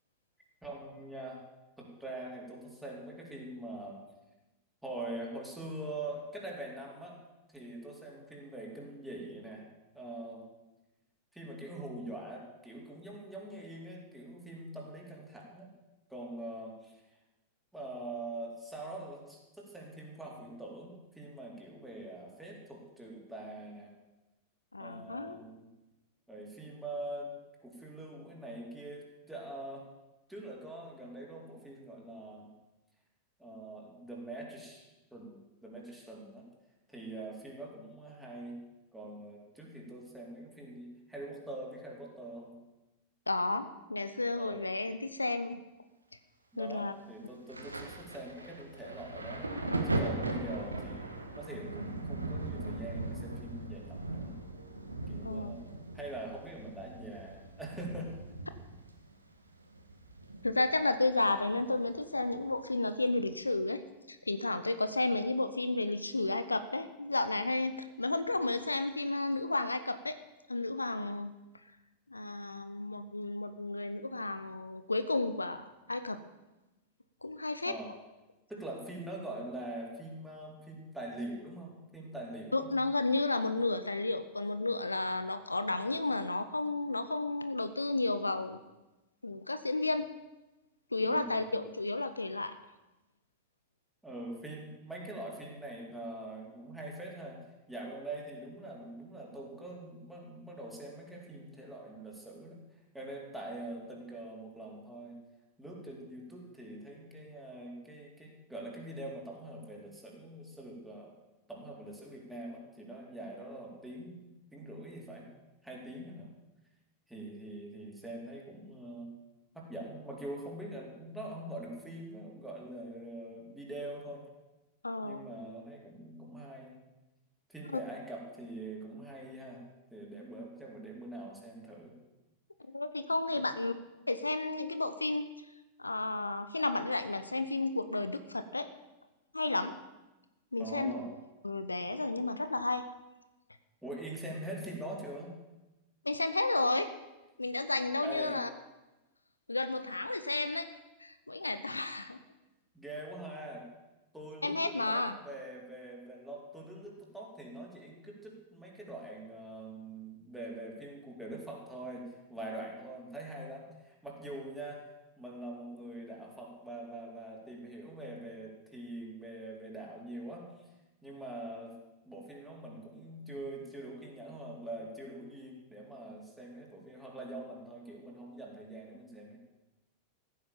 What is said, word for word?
Không nha, thực ra thì tôi thích xem mấy cái phim mà hồi hồi xưa cách đây vài năm á, thì tôi xem phim về kinh dị nè, ờ, phim mà kiểu hù dọa, kiểu cũng giống giống như Yên ấy, kiểu phim tâm lý căng thẳng á. Còn ờ, ờ, sau đó tôi thích xem phim khoa học viễn tưởng, phim mà kiểu về à, phép thuật trừ tà nè. Ờ, Ờ hả. rồi phim ờ, cuộc phiêu lưu cái này kia. Ờ, trước là có gần đây có một bộ phim gọi là ờ, The Magician The Magician đó. Thì ờ, phim đó cũng hay. Còn ờ, trước thì tôi xem những phim Harry Potter, biết Harry Potter không? Có, ngày xưa hồi Ờ, bé thích xem. Bây giờ đó thì tôi tôi tôi thích thích xem mấy cái thể loại đó, chứ còn bây giờ thì có thể cũng không có nhiều thời gian để xem phim dài tập nữa, kiểu ờ, ờ, hay là không biết là mình đã già. thực ra chắc là tôi già rồi nên tôi mới thích xem những bộ phim mà thiên về lịch sử ấy. Thỉnh thoảng tôi có xem mấy cái bộ phim về lịch sử Ai Cập ấy. Dạo này hay, mấy hôm trước mới xem phim ờ, Nữ hoàng Ai Cập ấy. Nữ hoàng, à, một một người nữ hoàng cuối cùng của Ai Cập, cũng hay phết. Ờ, tức là phim đó gọi là phim ờ, phim tài liệu đúng không, phim tài liệu đúng Ừ, nó không? gần như là một nửa tài liệu, còn một nửa là nó có đóng nhưng mà nó không nó không đầu tư nhiều vào các diễn viên, chủ yếu là tài liệu, chủ yếu là kể lại. Ừ, phim mấy cái loại phim này ờ, cũng hay phết ha. Dạo gần đây thì đúng là đúng là tôi cũng có bắt, bắt đầu xem mấy cái phim thể loại lịch sử đó. Gần đây tại ờ, tình cờ một lần thôi, lướt trên YouTube thì thấy cái ờ, cái cái gọi là cái video mà tổng hợp về lịch sử, sẽ được ờ, tổng hợp về lịch sử Việt Nam á, thì nó dài đó là một tiếng tiếng rưỡi thì phải, hai tiếng hả? thì thì thì xem thấy cũng ờ, hấp dẫn, mặc dù không biết là nó không gọi được phim, nó gọi là ờ, video thôi, Ờ, nhưng mà thấy cũng cũng hay. Phim về không, Ai Cập thì cũng hay ha, thì để bữa chắc là để bữa nào xem thử. thì không thì bạn có thể xem những cái bộ phim, ờ, khi nào bạn rảnh là xem phim cuộc đời Đức Phật đấy, hay lắm. Mình xem Ồ, hồi bé rồi nhưng mà rất là hay. ủa Yên xem hết phim đó chưa? Mình xem hết rồi, mình đã dành đâu như là Ê, gần một tháng để xem đấy, mỗi ngày ta ghê quá ha. Tôi em lướt hết TikTok mà. về về về lo- tôi lướt lướt TikTok thì nó chỉ kích thích mấy cái đoạn ờ, về về phim cuộc đời Đức Phật thôi, vài đoạn thôi, thấy hay lắm. Mặc dù nha, mình là một người đạo Phật và và và tìm hiểu về về thiền, về về đạo nhiều á, nhưng mà bộ phim đó mình cũng chưa chưa đủ kiên nhẫn, hoặc là chưa đủ duyên để mà xem hết bộ phim, hoặc là do mình thôi, kiểu mình không dành thời gian để mình xem ấy.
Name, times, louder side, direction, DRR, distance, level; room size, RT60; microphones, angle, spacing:
voice 1, 0.6-1.4 1.8-4.0 4.8-7.2 7.5-9.7 9.9-10.5 11.3-15.7 16.1-17.0 17.7-23.9 24.8-25.7 26.3-29.9 30.3-32.5 33.4-36.5 36.9-38.6 38.9-42.6 44.3-44.7 46.5-49.5 49.8-54.4 55.1-58.1 65.1-65.2 77.7-77.9 78.5-82.8 91.0-91.6 94.0-97.4 97.7-102.6 102.9-105.2 105.6-111.1 111.5-114.2 114.5-115.3 115.6-116.3 117.1-119.1 119.5-124.2 125.0-126.8 127.5-131.9 140.6-141.1 143.8-145.3 148.0-148.4 152.7-153.7 154.1-164.8 165.2-170.7 171.0-171.8 172.1-179.4, right 1 dB, 5° right, -3 dB, 4.3 m, -44 dB
voice 2, 24.7-25.4 43.3-45.6 46.6-46.9 55.2-55.5 60.4-63.8 64.1-70.1 70.5-71.3 72.1-76.2 77.2-77.8 82.5-88.6 89.2-90.1 90.9-92.5 124.8-125.2 132.7-133.7 134.1-135.3 135.8-138.7 139.3-139.7 140.5-140.9 141.4-142.8 146.0-146.9 147.4-148.5 149.5-150.7 151.0-152.2 154.4-155.2, left 2 dB, 80° left, 11 dB, 0.7 m, -32 dB
Thunder, 47.5-60.9 61.1-62.5 63.3-63.5, right 2 dB, 80° right, 1.6 m, -39 dB
15.0 x 9.7 x 7.2 m, 1.1 s
figure-of-eight pair, 90°, 0 cm